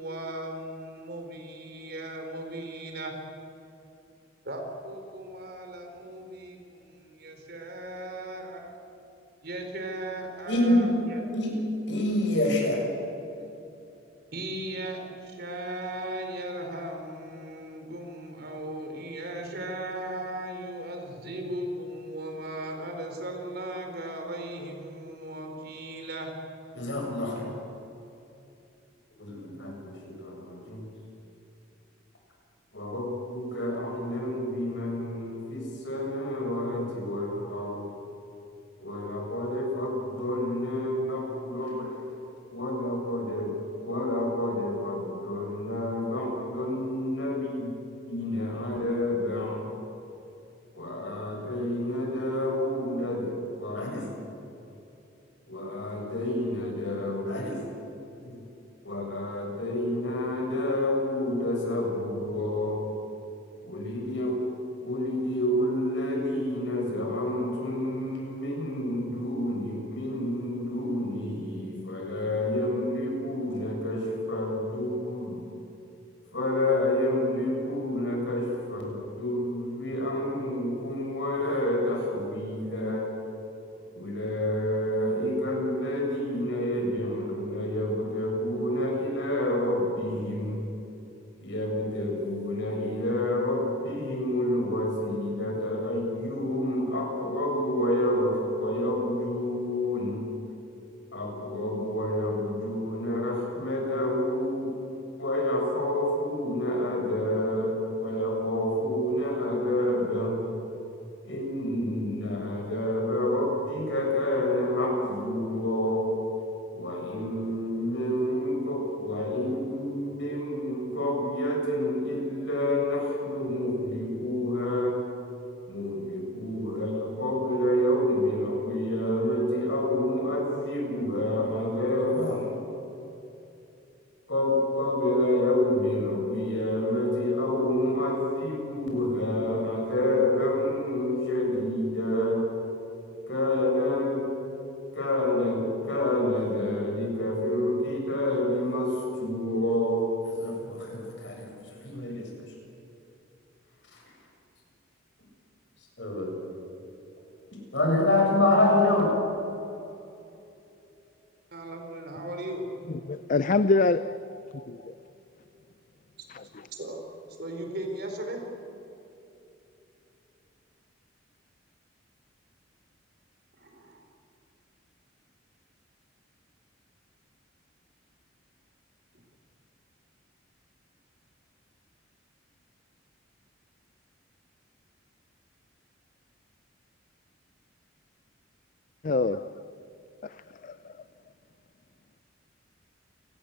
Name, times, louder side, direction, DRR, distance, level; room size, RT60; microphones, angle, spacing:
voice 1, 0.0-3.1 4.4-8.8 9.4-11.2 14.3-26.3 161.5-162.7 166.2-167.0 167.3-168.4 173.6-174.0, right 1 dB, 55° right, 4 dB, 4.4 m, -37 dB
voice 2, 10.5-10.8 11.3-11.5 11.9-12.8 26.7-27.5 29.2-30.9 32.7-37.9 38.8-41.9 42.5-43.5 43.8-49.7 50.7-53.3 53.6-54.1 55.5-57.6 58.2-58.4 58.8-62.8 63.6-64.4 64.8-75.4 76.3-83.0 83.9-90.6 91.4-100.2 101.1-104.7 105.2-110.3 111.2-116.0 116.7-124.9 125.7-132.5 134.3-142.4 143.3-144.2 144.9-152.6 153.9-154.0 156.0-156.3 157.7-159.1, left 1 dB, 65° left, 0 dB, 7.4 m, -28 dB
voice 3, 163.0-164.2 164.5-164.9 166.3-166.4 189.0-189.5 190.6-190.8, left 3 dB, 45° left, 14 dB, 0.5 m, -25 dB
28.5 x 20.0 x 8.2 m, 2.8 s
head